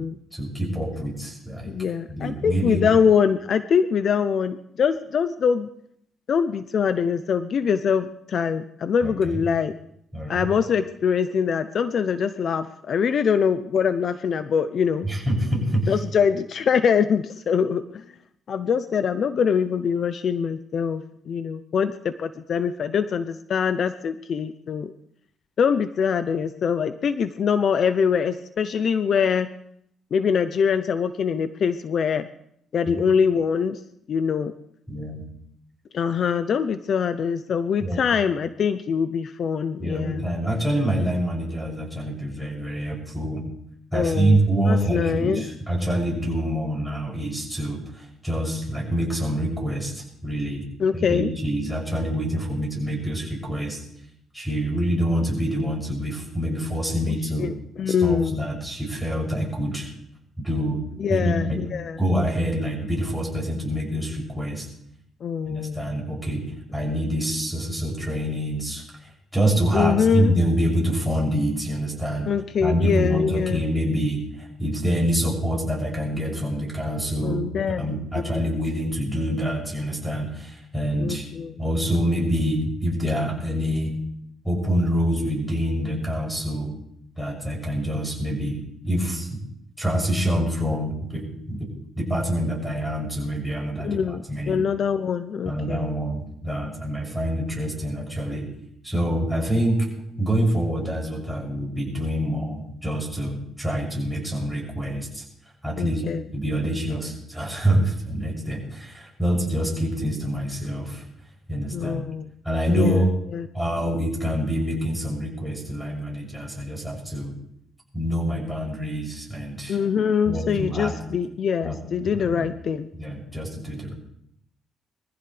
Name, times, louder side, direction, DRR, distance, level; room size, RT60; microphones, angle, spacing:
voice 1, 0.3-1.7 2.1-2.9 9.0-9.4 10.1-10.5 15.0-15.9 32.9-33.0 34.9-35.2 37.8-38.0 39.8-43.4 43.9-50.6 50.9-53.8 54.3-57.5 57.9-59.9 60.4-60.8 61.1-61.6 62.0-64.7 65.5-66.4 66.7-68.8 69.3-72.3 72.6-81.3 81.6-83.9 84.4-86.7 87.2-88.6 88.8-89.4 89.8-91.7 92.0-94.6 95.5-98.5 98.8-99.9 100.2-105.2 105.6-106.0 106.3-111.0 111.5-112.0 112.4-113.1 113.5-117.3 117.9-119.8 120.3-121.0 121.6-121.8 122.2-122.5 123.0-123.9, equal, ahead, 0 dB, 7.4 m, -26 dB
voice 2, 1.7-5.7 6.3-9.7 10.3-15.1 15.9-18.0 18.5-24.9 25.6-29.5 30.1-32.3 32.7-33.8 34.1-34.5 35.9-40.3 43.9-45.4 50.8-51.3 57.1-58.4 61.0-62.0 65.2-65.8 69.7-70.3 72.3-73.6 77.2-77.9 78.1-78.5 81.0-81.6 93.8-95.9 105.8-106.2 111.7-112.3 112.7-113.1 113.3-113.5 119.7-122.9, left 7 dB, 55° left, 11 dB, 0.7 m, -23 dB
23.5 x 15.0 x 3.5 m, 0.71 s
cardioid pair, 90°, 0 cm